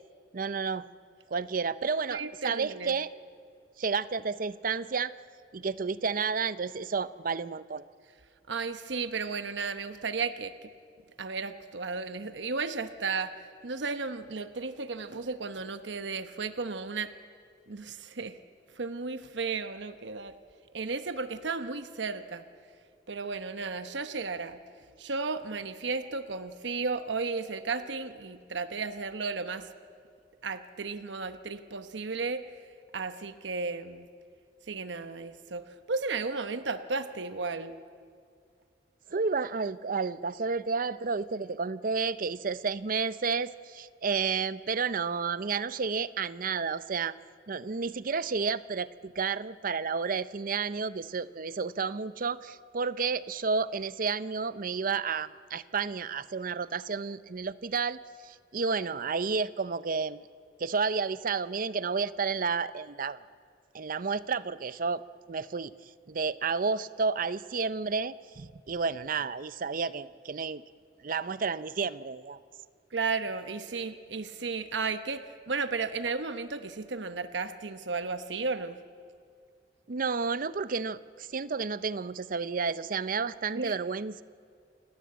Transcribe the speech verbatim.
No, no, no, cualquiera. Pero bueno, sabés que llegaste hasta esa instancia y que estuviste a nada, entonces eso vale un montón. Ay, sí, pero bueno, nada, me gustaría que, que haber actuado en eso. Igual ya está. No sabes lo, lo triste que me puse cuando no quedé. Fue como una, no sé, fue muy feo no quedar en ese porque estaba muy cerca. Pero bueno, nada, ya llegará. Yo manifiesto, confío, hoy es el casting y traté de hacerlo lo más actriz, modo actriz posible, así que, sí que nada, eso. Vos en algún momento actuaste igual. Yo iba al, al taller de teatro, viste que te conté, que hice seis meses, eh, pero no, amiga, no llegué a nada, o sea, no, ni siquiera llegué a practicar para la obra de fin de año, que eso me hubiese gustado mucho, porque yo en ese año me iba a, a España a hacer una rotación en el hospital, y bueno, ahí es como que, que yo había avisado, miren que no voy a estar en la, en la, en la muestra, porque yo me fui de agosto a diciembre, y bueno, nada, y sabía que, que no, la muestra era en diciembre, digamos. Claro, y sí, y sí. Ay, qué. Bueno, pero ¿en algún momento quisiste mandar castings o algo así o no? No, no porque no siento que no tengo muchas habilidades, o sea, me da bastante vergüenza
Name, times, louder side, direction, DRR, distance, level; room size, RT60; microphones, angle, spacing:
voice 1, 0.3-0.9 1.3-3.1 3.8-5.1 5.5-7.8 39.1-47.1 47.5-60.2 60.6-63.2 63.7-65.0 65.3-65.7 66.1-70.6 71.0-72.4 79.9-84.2, right 5 dB, 50° right, 15 dB, 0.6 m, -31 dB
voice 2, 2.1-2.9 8.5-10.5 11.2-13.3 13.6-17.1 17.7-18.4 18.8-20.3 20.7-22.4 23.1-24.6 25.0-29.7 30.4-32.4 32.9-34.1 34.7-37.7 72.9-78.8 83.5-83.7, right 4 dB, 80° right, 10 dB, 1.0 m, -34 dB
28.5 x 17.0 x 8.7 m, 2.3 s
head